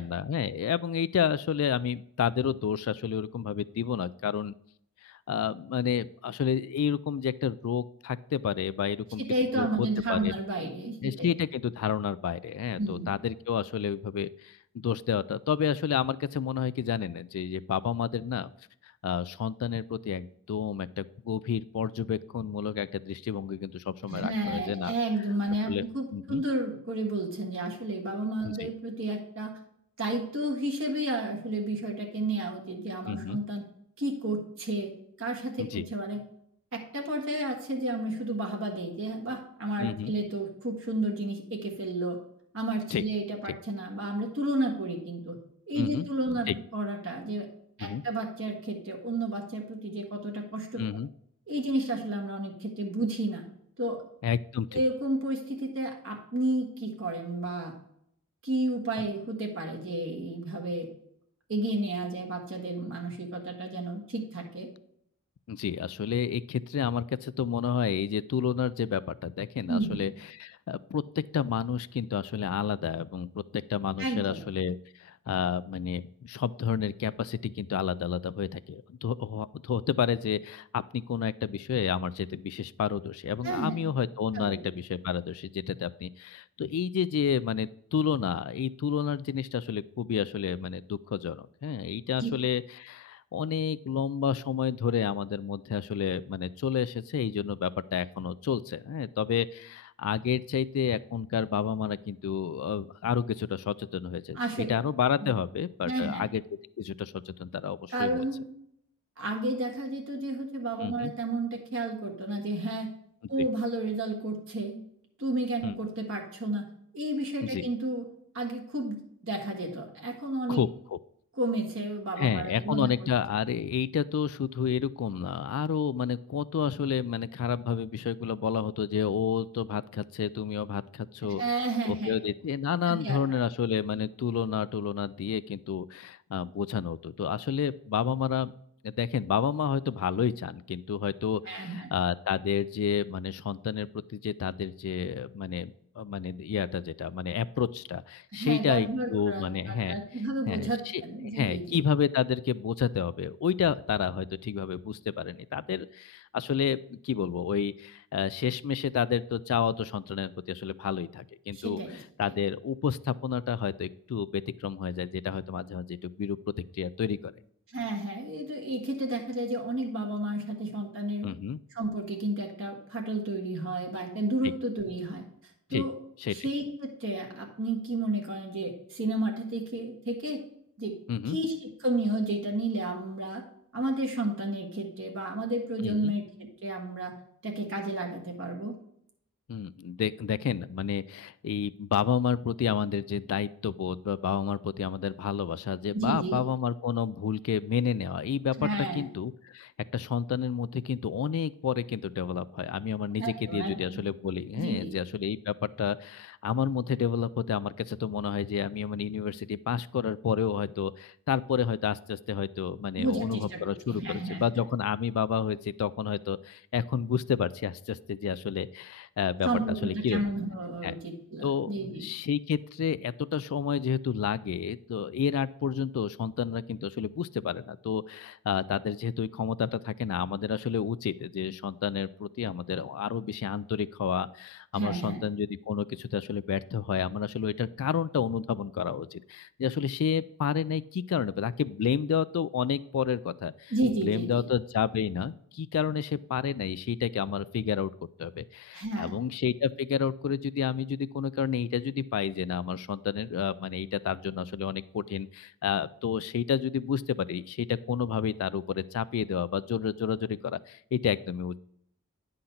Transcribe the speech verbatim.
না, হ্যাঁ? এবং এইটা আসলে আমি তাদেরও দোষ আসলে ওরকমভাবে দিব না। কারণ আ মানে আসলে এইরকম যে একটা রোগ থাকতে পারে বা এরকম কিছু সেটাই তো যে আমাদের হতে পারে, ধারণার বাইরে, এ সেটাই। সেইটা কিন্তু ধারণার বাইরে, হ্যাঁ? তো হুম। তাদেরকেও আসলে ওইভাবে দোষ দেওয়াটা তবে আসলে আমার কাছে মনে হয় কি জানেন? যে, যে বাবা-মাদের না আ সন্তানের প্রতি একদম একটা গভীর পর্যবেক্ষণমূলক একটা দৃষ্টিভঙ্গি কিন্তু সবসময় রাখতে হ্যাঁ, হয় যে, না একদম। মানে আসলে আপনি খুব হু, হু। সুন্দর করে বলছেন যে আসলে জি। বাবা-মাদের প্রতি একটা দায়িত্ব হিসেবেই আ আসলে বিষয়টাকে নেয়া উচিত যে হু, আমার হু। সন্তান কি করছে, কার সাথে জি। করছে। মানে একটা পর্যায়ে আছে যে আমরা শুধু বাহবা দেই যে, "বাহ! আমার হু, হু। ছেলে তো খুব সুন্দর জিনিস এঁকে ফেলল। আমার ঠিক, ছেলে এটা ঠিক। পারছে না।" বা আমরা তুলনা করি কিন্তু। এই হু, যে হু। তুলনা ঠিক। করাটা যে হু, হু। একটা বাচ্চার ক্ষেত্রে অন্য বাচ্চার প্রতি যে কতটা হু, কষ্টকর, হু। এই জিনিসটা আসলে আমরা অনেক ক্ষেত্রে বুঝি না। তো একদম ঠিক। এরকম পরিস্থিতিতে আপনি কি করেন? বা কি উপায় হতে পারে যে এইভাবে এগিয়ে নেয়া যায় বাচ্চাদের মানসিকতাটা যেন ঠিক থাকে? জি, আসলে এক্ষেত্রে আমার কাছে তো মনে হয় এই যে তুলনার যে ব্যাপারটা দেখেন হুম, আসলে আ প্রত্যেকটা মানুষ কিন্তু আসলে আলাদা এবং প্রত্যেকটা মানুষের একদম। আসলে আ মানে সব ধরনের ক্যাপাসিটি কিন্তু আলাদা, আলাদা হয়ে থাকে। তো হ হতে পারে যে আপনি কোনো একটা বিষয়ে আমার চাইতে বিশেষ পারদর্শী এবং হ্যাঁ, হ্যাঁ। আমিও হয়তো অন্য স্বাভাবিক। আরেকটা বিষয়ে পারদর্শী যেটাতে আপনি তো এই যে, যে মানে তুলনা, এই তুলনার জিনিসটা আসলে খুবই আসলে মানে দুঃখজনক। হ্যাঁ? এইটা জি। আসলে অনেক লম্বা সময় ধরে আমাদের মধ্যে আসলে মানে চলে এসেছে। এইজন্য ব্যাপারটা এখনো চলছে। হ্যাঁ? তবে আগের চাইতে এখনকার বাবা-মারা কিন্তু অ আরো কিছুটা সচেতন হয়েছে। সেটা আসলেই। আরো বাড়াতে হুম। হবে। বাট হ্যাঁ, হ্যাঁ। আগের চাইতে কিছুটা সচেতন তারা অবশ্যই কারণ হয়েছে। আগে দেখা যেত যে হচ্ছে হু, হু। বাবা-মারা তেমনটা খেয়াল করত না যে, হ্যাঁ, ও জি। ভালো রেজাল্ট করছে। তুমি কেন হু, হু। করতে পারছ না? এই বিষয়টা জি। কিন্তু আগে খুব দেখা যেত। এখন অনেক খুব, খুব। কমেছে হ্যাঁ, বাবা-মারা এখন তুলনা অনেকটা করছে। আর এইটা তো শুধু এরকম না। আরো মানে কত আসলে মানে খারাপভাবে বিষয়গুলো বলা হতো যে, "ও তো ভাত খাচ্ছে, তুমিও ভাত খাচ্ছ, হ্যাঁ, হ্যাঁ, হ্যাঁ। ওকেও দিচ্ছি।" নানান এটা দেয়া ধরনের আসলে মানে তুলনা-টুলনা দিয়ে কিন্তু আ বোঝানো হতো। তো আসলে বাবা-মারা দেখেন বাবা-মা হয়তো ভালোই চান। কিন্তু হয়তো হ্যাঁ, হ্যাঁ। আ তাদের যে মানে সন্তানের প্রতি যে তাদের যে মানে আ মানে ইয়াটা যেটা মানে অ্যাপ্রোচ টা হ্যাঁ, সেইটা ব্যবহার একটু করার মানে ব্যাপারটা হ্যাঁ, কিভাবে হ্যাঁ, সে বোঝাচ্ছেন। জি, হ্যাঁ, জি, জি। কিভাবে তাদেরকে বোঝাতে হবে ওইটা তারা হয়তো ঠিকভাবে বুঝতে পারেনি। তাদের আসলে কি বলবো ওই আ শেষমেষে তাদের তো চাওয়া তো সন্তানের প্রতি আসলে ভালোই থাকে। কিন্তু সেটাই, সেটাই। তাদের উপস্থাপনাটা হয়তো একটু ব্যতিক্রম হয়ে যায় যেটা হয়তো মাঝে, মাঝে একটু বিরূপ প্রতিক্রিয়া তৈরি করে। হ্যাঁ, হ্যাঁ। এই তো এই ক্ষেত্রে দেখা যায় যে অনেক বাবা-মার সাথে সন্তানের হু, হু। সম্পর্কে কিন্তু একটা ফাটল তৈরি হয় বা একটা ঠিক, দূরত্ব তৈরি হয়। তো ঠিক সেটাই। সেই ক্ষেত্রে আপনি কি মনে করেন যে সিনেমাটা থেকে থেকে যে হু, হু, কি শিক্ষণীয় যেটা নিলে আমরা আমাদের সন্তানের ক্ষেত্রে বা আমাদের হু, হু। প্রজন্মের ক্ষেত্রে আমরা এটাকে কাজে লাগাতে পারবো? হুম, দে দেখেন মানে এই বাবা-মার প্রতি আমাদের যে দায়িত্ববোধ বা বাবা-মার প্রতি আমাদের ভালোবাসা যে জি, বা জি। বাবা-মার কোনো ভুলকে মেনে নেওয়া, এই ব্যাপারটা হ্যাঁ, কিন্তু একটা সন্তানের মধ্যে কিন্তু অনেক পরে কিন্তু ডেভেলপ হয়। আমি আমার নিজেকে একদম, দিয়ে যদি একদম। আসলে বলি, জি, হ্যাঁ? জি। যে আসলে এই ব্যাপারটা আমার মধ্যে ডেভেলপ হতে আমার কাছে তো মনে হয় যে আমি আমার ইউনিভার্সিটি পাস করার পরেও হয়তো তারপরে হয়তো আস্তে, আস্তে হয়তো মানে বোঝার অনুভব চেষ্টা করা করছি। শুরু হ্যাঁ, করেছি। হ্যাঁ, বা হ্যাঁ। যখন আমি বাবা হয়েছি তখন হয়তো এখন বুঝতে পারছি আস্তে, আস্তে যে আসলে অ্যা ব্যাপারটা আসলে সম্পর্কটা কিরকম। কেমন হওয়া হ্যাঁ, উচিত ছিল। তো জি, জি। সেই ক্ষেত্রে এতটা সময় যেহেতু লাগে, তো এর আগ পর্যন্ত সন্তানরা কিন্তু আসলে বুঝতে পারে না। তো আ তাদের যেহেতু ওই ক্ষমতাটা থাকে না, আমাদের আসলে উচিত যে সন্তানের প্রতি আমাদের আরো বেশি আন্তরিক হওয়া। আমার হ্যাঁ, হ্যাঁ। সন্তান যদি কোনো কিছুতে আসলে ব্যর্থ হয়, আমার আসলে ওইটার কারণটা অনুধাবন করা উচিত। যে আসলে সে পারে নাই কি কারণে? তাকে ব্লেম দেওয়া তো অনেক পরের কথা। জি, জি, ব্লেম জি, জি। দেওয়া তো যাবেই না। কি কারণে সে পারে নাই সেইটাকে আমার ফিগার আউট করতে হবে। হ্যাঁ, এবং সেইটা ফিগার আউট করে যদি আমি যদি কোন কারণে এইটা যদি পাই যে না আমার সন্তানের আ মানে এইটা তার জন্য আসলে অনেক কঠিন। আ তো সেইটা যদি বুঝতে পারি, সেইটা কোনভাবেই তার উপরে চাপিয়ে দেওয়া বা জোর জোরাজুরি করা এটা একদমই উচিত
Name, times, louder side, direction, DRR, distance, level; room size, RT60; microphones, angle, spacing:
voice 1, 0.0-4.5 5.0-9.2 9.6-10.3 11.0-18.5 19.0-24.9 25.7-25.8 26.1-26.4 28.4-28.7 33.1-33.4 35.6-35.9 39.8-40.1 42.9-43.0 45.8-46.1 46.5-46.6 47.8-48.0 50.8-51.1 54.2-54.8 65.5-70.1 70.4-74.8 75.0-104.4 104.7-106.4 106.8-108.2 110.8-111.1 115.6-115.7 117.4-117.6 120.5-121.0 122.1-131.4 131.8-138.5 138.8-150.0 150.5-151.0 151.3-161.8 162.2-166.4 166.8-167.3 171.2-171.6 175.7-175.8 176.2-176.5 181.1-181.4 185.8-186.1 189.5-219.5 219.8-220.2 220.8-220.9 221.4-221.7 222.0-243.7 244.0-247.9 248.2-261.6, left 8 dB, 70° left, 18 dB, 0.3 m, -30 dB
voice 2, 9.2-11.3 12.8-13.1 24.1-29.5 30.0-33.6 34.0-36.2 36.7-42.2 42.5-45.4 45.7-47.5 47.8-51.0 51.5-53.4 53.8-54.0 54.7-57.7 58.4-60.9 61.5-64.7 69.7-70.0 74.0-74.4 83.4-83.9 84.3-84.6 92.2-92.3 104.3-104.7 105.2-105.4 105.8-106.2 107.9-108.4 109.2-112.9 113.3-114.8 115.2-116.6 116.9-118.1 118.3-120.6 121.4-122.9 131.4-132.1 132.8-133.4 141.4-141.9 148.3-151.8 161.5-162.0 162.3-162.4 167.7-171.3 171.7-175.2 175.7-175.9 176.3-180.4 180.8-181.0 181.3-183.4 183.7-187.1 187.4-188.7 195.9-196.4 198.6-199.1 203.2-204.0 204.5-204.9 213.0-213.6 213.9-214.4 219.4-222.0 234.7-235.2 243.7-244.5 248.7-249.2, right 1 dB, 60° right, 1 dB, 1.4 m, -32 dB
9.9 x 3.9 x 5.7 m, 0.69 s
head